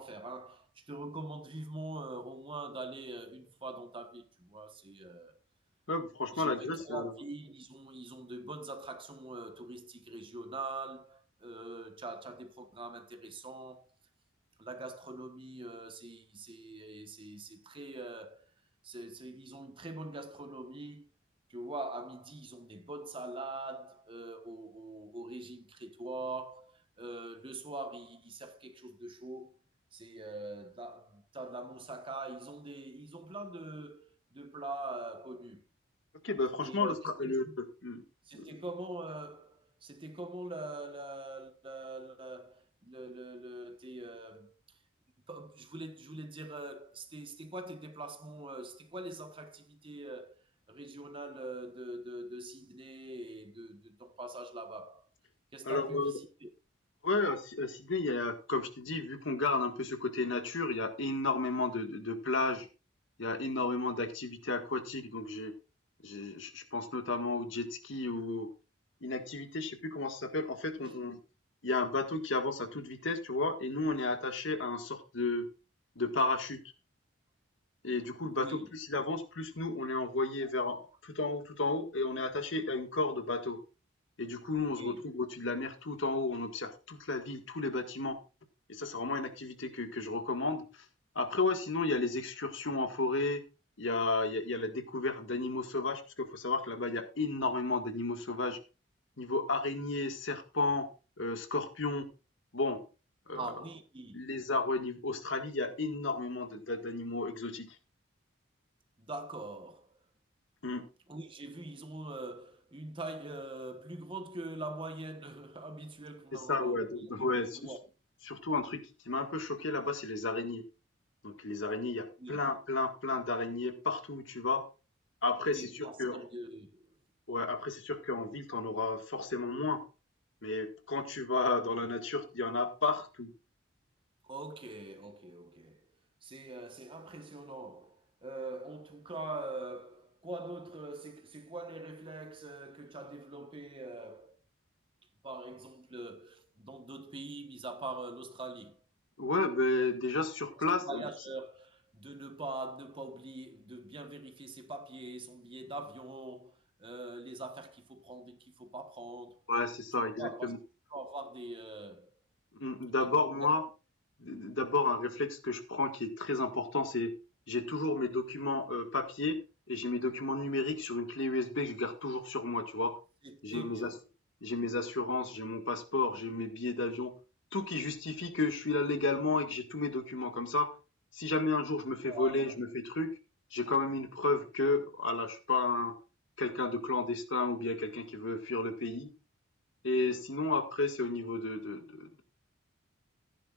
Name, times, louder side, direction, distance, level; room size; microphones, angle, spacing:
voice 1, 0.0-5.4 6.3-13.9 14.6-18.4 18.8-21.1 21.5-29.5 29.9-35.6 36.6-37.6 38.2-44.5 45.3-50.4 50.7-55.1 55.5-56.5 70.8-70.9 78.3-78.7 80.4-80.5 84.7-85.0 103.3-104.3 109.0-110.0 111.1-117.2 117.5-117.8 122.2-122.4 125.5-126.9 134.2-135.9 136.2-144.4 145.2-148.8 150.5-159.4 160.0-160.5 160.9-162.1 163.0-163.6 173.2-174.0 182.0-182.6, right 2 dB, 25° right, 1.2 m, -43 dB
voice 2, 5.9-7.1 36.2-38.0 38.3-38.6 55.7-56.1 57.0-62.7 63.2-65.5 66.0-68.5 69.0-71.2 71.6-75.5 76.0-76.6 77.8-83.6 84.2-88.2 88.7-90.7 91.2-93.5 93.8-98.6 99.2-100.9 101.2-102.0 102.5-102.8 103.3-103.5 104.1-107.7 110.6-110.9 116.5-117.6 118.3-120.6 121.2-124.7 125.2-126.2 127.3-129.8 130.4-133.3 149.2-151.0 159.5-160.6 162.6-163.6 164.2-167.1 167.5-169.4 169.7-173.0 173.4-173.9 174.4-177.1 177.5-180.7 181.1-183.2 183.5-186.0 186.4-189.1 189.8-192.1, left 3 dB, 80° left, 1.8 m, -33 dB
15.5 x 10.0 x 2.5 m
head